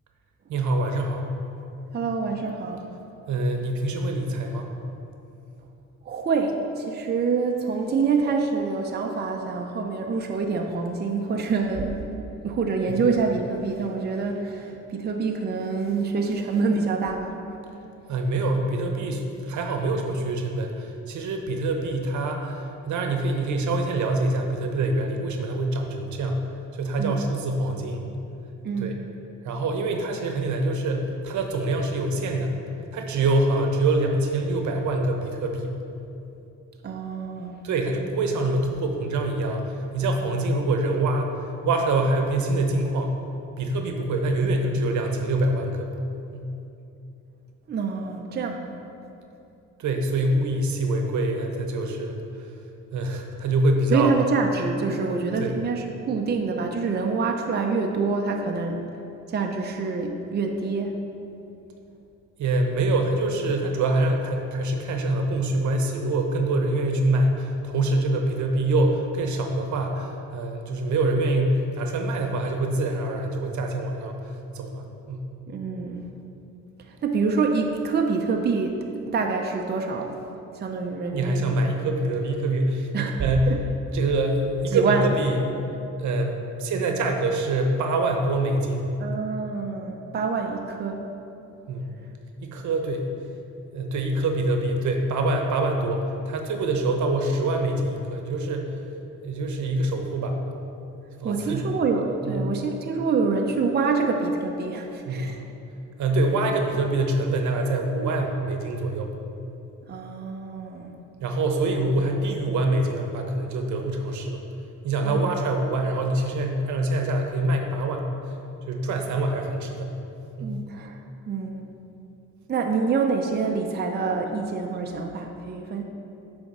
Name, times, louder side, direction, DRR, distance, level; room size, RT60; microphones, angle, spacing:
voice 1, 0.5-1.2 3.3-4.7 12.9-13.0 18.1-26.4 26.7-28.1 28.8-29.0 29.4-32.5 32.9-35.7 37.6-43.2 43.6-45.9 46.3-46.5 49.8-52.5 52.9-54.1 55.4-55.6 62.4-75.2 81.1-83.6 83.9-85.4 86.0-89.0 91.7-91.9 92.4-93.1 93.7-98.8 99.2-100.4 101.2-101.7 102.2-102.5 105.1-105.3 106.0-109.1 111.2-114.5 114.8-118.1 118.7-119.9 120.4-120.6, right 2 dB, 70° right, 3 dB, 0.9 m, -25 dB
voice 2, 1.9-2.8 6.0-17.4 27.0-27.3 28.6-29.0 36.8-37.6 47.7-48.7 53.9-58.9 59.3-61.0 75.5-76.1 76.9-80.2 80.5-81.6 82.9-83.6 84.7-85.1 89.0-91.0 101.2-105.4 109.9-110.9 115.0-115.3 120.4-121.0 121.3-121.7 122.5-125.8, right 4 dB, 35° right, 2 dB, 0.6 m, -26 dB
8.3 x 3.5 x 5.4 m, 2.8 s
cardioid pair, 90°, 30 cm